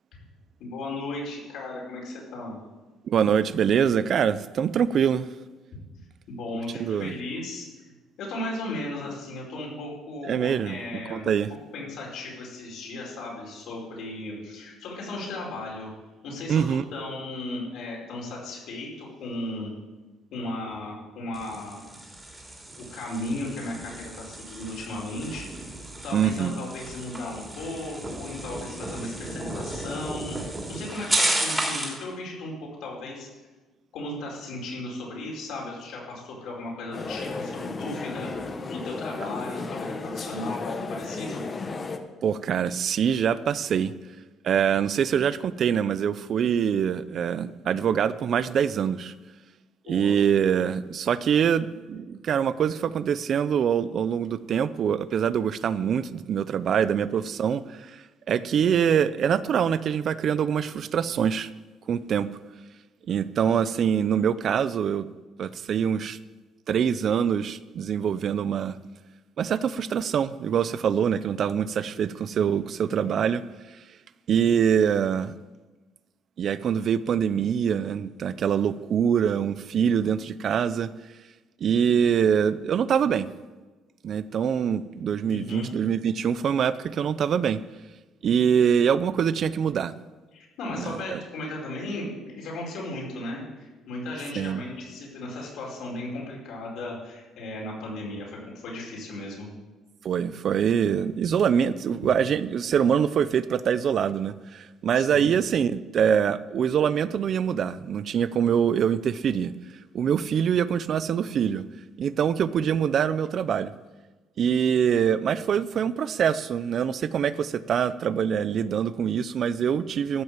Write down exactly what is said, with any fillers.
Boa noite, cara. Como é que você tá? Boa noite, beleza? Cara, estamos tranquilo. Bom, fico Curtindo. feliz. Eu tô mais ou menos assim, eu tô um É pouco, mesmo? Me é, conta um aí. pouco pensativo esses dias, sabe, sobre, sobre questão de trabalho. Não sei se eu tô Uhum. tão, é, tão satisfeito com, com a, com a, o caminho que a minha carreira está seguindo ultimamente. Tava pensando Uhum. talvez em mudar um pouco, em talvez fazer uma especialização. Não sei como é que você está se sentindo. Eu queria ouvir de tu um pouco, talvez, como tu tá se sentindo sobre isso, sabe? Tu já passou por alguma coisa do tipo, sobre dúvida no teu trabalho, na tua vida profissional, algo parecido? Pô, cara, se já passei. É, não sei se eu já te contei, né? Mas eu fui é, advogado por mais de dez anos. Pô, E só que, cara, uma coisa que foi acontecendo ao, ao longo do tempo, apesar de eu gostar muito do meu trabalho, da minha profissão, é que é natural, né, que a gente vai criando algumas frustrações com o tempo. Então, assim, no meu caso, eu passei uns três anos desenvolvendo uma, uma certa frustração, igual você falou, né, que não estava muito satisfeito com o seu, com o seu trabalho. E e aí quando veio pandemia, né, aquela loucura, um filho dentro de casa, e eu não estava bem, né? Então, dois mil e vinte, uhum. dois mil e vinte e um foi uma época que eu não estava bem. E alguma coisa tinha que mudar. Não, mas só pra tu comentar também, isso aconteceu muito, né? Muita gente Sim. realmente se viu nessa situação bem complicada, é, na pandemia. Foi, foi difícil mesmo. Foi, foi isolamento. A gente, o ser humano não foi feito para estar isolado, né? Mas aí, assim, é, o isolamento não ia mudar, não tinha como eu, eu interferir. O meu filho ia continuar sendo filho, então o que eu podia mudar era o meu trabalho. E, mas foi, foi um processo, né? Eu não sei como é que você está trabalhando, lidando com isso, mas eu tive um,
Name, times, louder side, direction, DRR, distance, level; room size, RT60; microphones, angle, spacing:
voice 1, 0.6-2.6 6.3-7.9 8.2-11.3 11.7-15.9 16.2-19.7 20.3-21.8 22.8-25.4 26.0-33.3 33.9-38.3 38.7-41.4 49.8-50.1 85.3-85.7 90.3-99.5 104.9-105.3, left 2 dB, 70° left, -2 dB, 4.9 m, -36 dB
voice 2, 3.1-5.3 6.8-7.1 10.2-10.8 11.1-11.5 16.5-16.8 26.1-26.5 39.2-39.3 42.2-43.9 44.4-49.1 49.9-61.5 61.9-62.3 63.1-65.1 65.4-66.2 66.7-68.8 69.4-73.4 74.3-75.3 76.4-80.9 81.6-83.3 84.0-87.6 88.2-90.0 90.7-91.2 94.3-94.6 100.0-109.5 109.9-111.6 112.0-113.7 114.4-120.2, right 8 dB, 45° right, 16 dB, 0.5 m, -24 dB
sound 1, 21.3-32.0, right 1 dB, 10° right, 3.0 m, -33 dB
sound 2, 36.9-42.0, left 3 dB, 25° left, 1.0 m, -34 dB
13.5 x 6.6 x 8.8 m, 1.2 s
cardioid pair, 145°, 0 cm